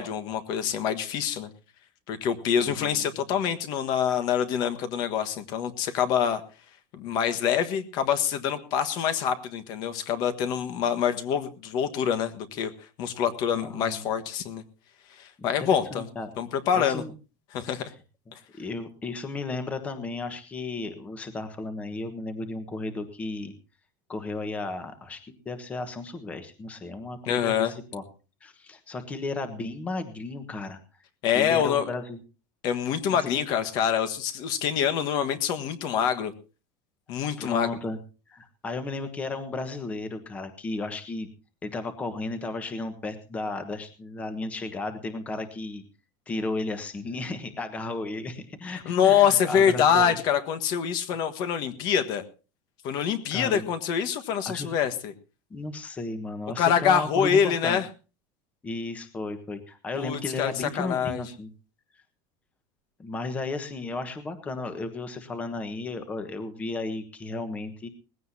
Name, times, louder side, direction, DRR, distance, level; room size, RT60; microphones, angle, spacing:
voice 1, 0.0-1.5 2.1-6.4 6.9-12.7 13.0-14.6 15.2-16.1 16.4-17.0 17.5-17.9 27.3-27.7 31.2-31.8 32.6-36.3 37.1-37.7 48.7-52.2 52.8-55.1 56.6-57.9 60.0-61.2, left 8 dB, 40° left, 10 dB, 1.5 m, -25 dB
voice 2, 2.6-2.9 13.6-14.1 15.4-15.5 15.9-16.3 16.7-17.1 18.6-23.5 24.1-28.0 28.4-30.8 31.3-32.2 33.1-33.4 37.4-38.0 38.3-41.3 41.6-45.8 46.3-50.2 53.3-53.7 54.4-54.8 55.5-57.8 58.6-61.5 63.0-67.9, left 3 dB, 15° left, 9 dB, 1.3 m, -34 dB
19.5 x 16.0 x 2.8 m, 0.34 s
cardioid pair, 175°, 10 cm